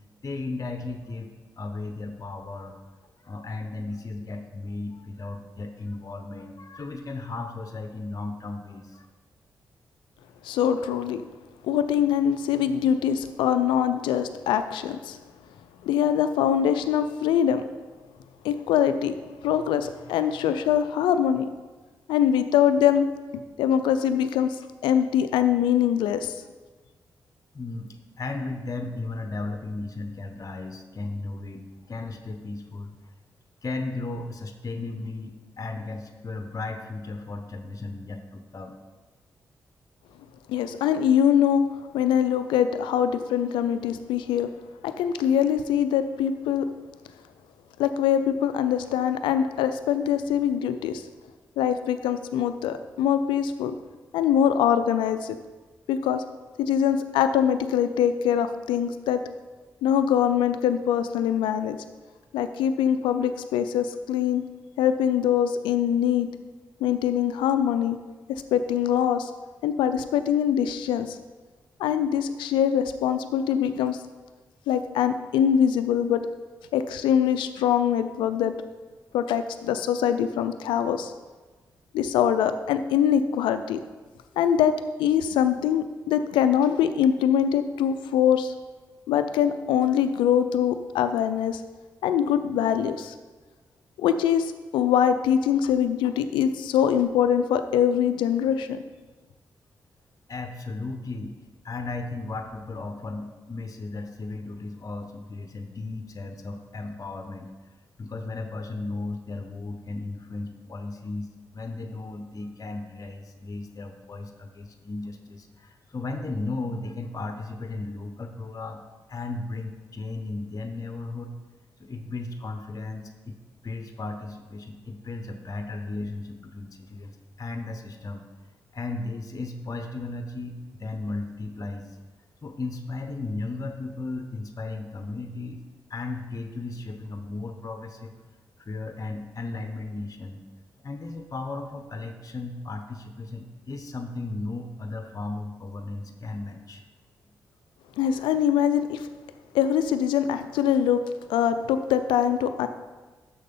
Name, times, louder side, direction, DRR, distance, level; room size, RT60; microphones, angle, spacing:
voice 1, 0.2-2.8 3.2-9.1 27.5-32.9 33.6-38.8 100.3-101.3 101.6-107.5 108.0-118.8 119.1-121.3 121.8-123.4 123.6-128.2 128.7-131.9 132.4-135.6 135.9-138.2 138.6-140.4 140.8-146.8, left 3 dB, 45° left, 6 dB, 0.9 m, -35 dB
voice 2, 10.4-11.2 11.6-15.2 15.8-17.6 18.4-19.2 19.4-21.5 22.1-23.1 23.6-24.6 24.8-26.4 40.5-41.6 41.9-44.5 44.8-46.7 47.8-51.0 51.6-53.7 54.1-55.4 55.9-56.2 56.6-59.2 59.8-61.8 62.3-64.4 64.8-66.3 66.8-68.0 68.3-69.3 69.6-71.2 71.8-74.0 74.7-76.3 76.7-78.5 79.1-81.1 81.9-83.8 84.4-88.5 89.1-91.6 92.0-93.1 94.0-98.8 148.0-149.1 149.5-151.0 151.3-152.7, left 9 dB, 85° left, 10 dB, 0.5 m, -23 dB
6.5 x 6.4 x 5.4 m, 1.3 s
hypercardioid pair, 40°, 8 cm